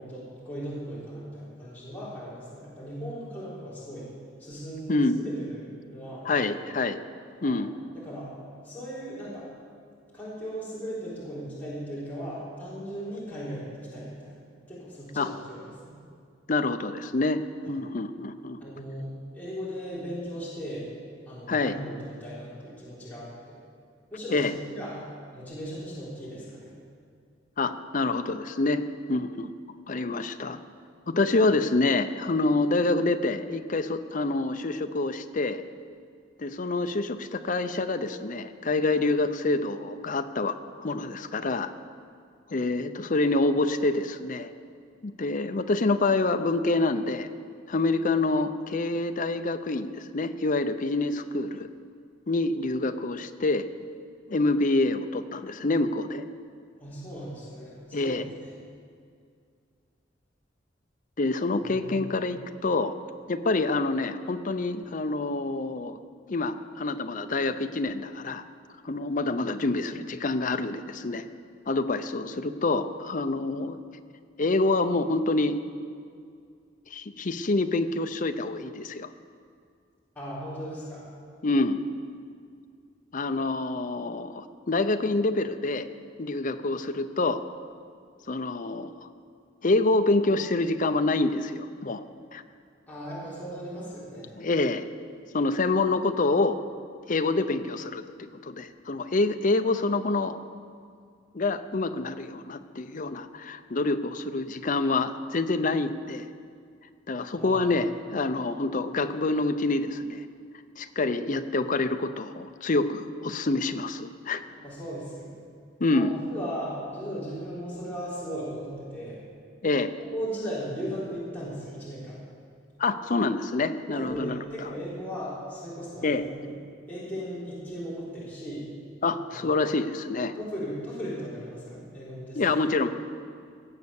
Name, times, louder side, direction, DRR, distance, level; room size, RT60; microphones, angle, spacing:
voice 1, 0.0-4.1 4.4-6.7 7.4-7.6 7.9-8.3 8.6-9.5 10.1-14.4 14.7-16.0 17.6-17.7 18.6-21.0 21.3-23.6 24.1-26.7 56.8-58.5 61.6-62.1 80.2-81.1 92.9-94.3 107.3-107.7 114.6-115.4 115.9-119.2 120.0-122.2 123.9-126.5 126.9-128.7 129.3-129.6 130.4-132.4, equal, 10° left, -9 dB, 3.7 m, -37 dB
voice 2, 6.3-7.0 7.4-7.7 15.2-15.3 16.5-17.4 17.7-18.6 21.5-21.7 24.3-24.5 27.6-28.8 29.1-29.5 29.9-30.6 31.1-35.6 36.4-41.7 42.5-44.5 45.0-47.3 47.7-51.7 52.3-53.7 54.3-56.2 57.9-58.3 61.2-63.0 63.3-66.0 66.3-68.4 68.8-71.2 71.7-73.8 74.4-75.6 76.9-79.1 81.4-81.8 83.1-85.9 86.2-87.4 88.3-89.1 89.6-92.0 92.3-92.4 94.4-94.9 95.3-96.6 97.1-100.4 101.3-106.3 107.1-110.2 110.8-114.4 115.8-116.1 119.6-119.9 122.8-124.7 126.0-126.2 129.0-130.3 132.3-132.9, left 2 dB, 45° left, 9 dB, 0.6 m, -27 dB
17.5 x 8.2 x 7.0 m, 2.3 s
head